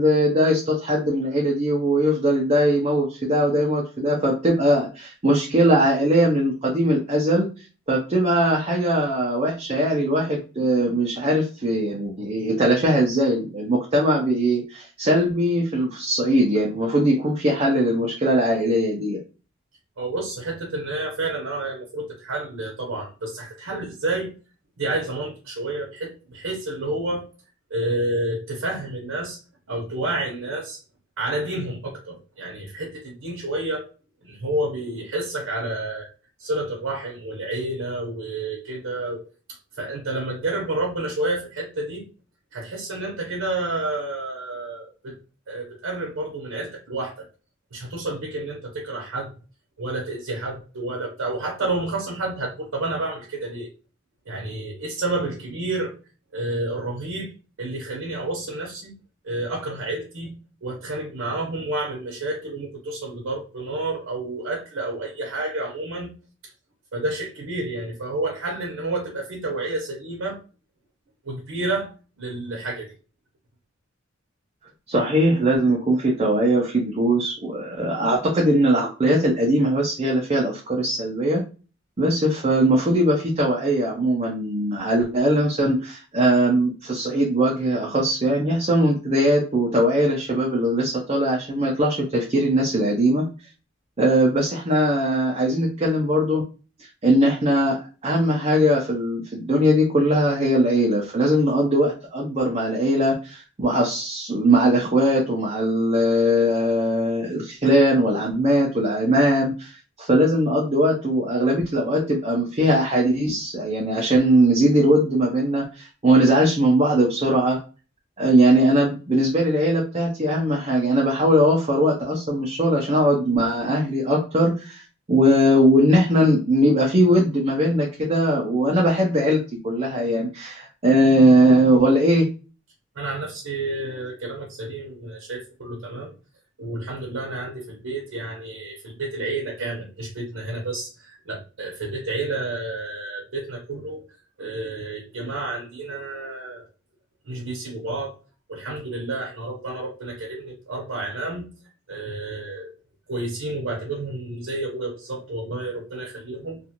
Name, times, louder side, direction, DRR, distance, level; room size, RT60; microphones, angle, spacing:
voice 1, 0.0-7.5 7.9-19.2 74.9-81.4 82.0-93.2 94.0-96.4 97.0-117.6 118.2-124.8 125.1-132.3, equal, 30° right, -1 dB, 0.5 m, -20 dB
voice 2, 20.0-24.3 24.8-27.3 27.7-29.4 29.7-30.8 31.2-33.9 34.2-36.1 36.4-39.2 39.5-42.0 42.5-45.1 45.5-47.3 47.7-49.3 49.8-53.7 54.3-55.9 56.3-57.3 57.6-58.9 59.2-60.4 60.6-66.1 66.9-70.4 71.2-71.9 72.2-72.9 133.0-136.1 136.6-146.6 147.2-148.1 148.5-151.4 151.9-152.7 153.1-156.6, right 2 dB, 90° right, 0 dB, 0.8 m, -30 dB
2.5 x 2.4 x 2.8 m, 0.34 s
head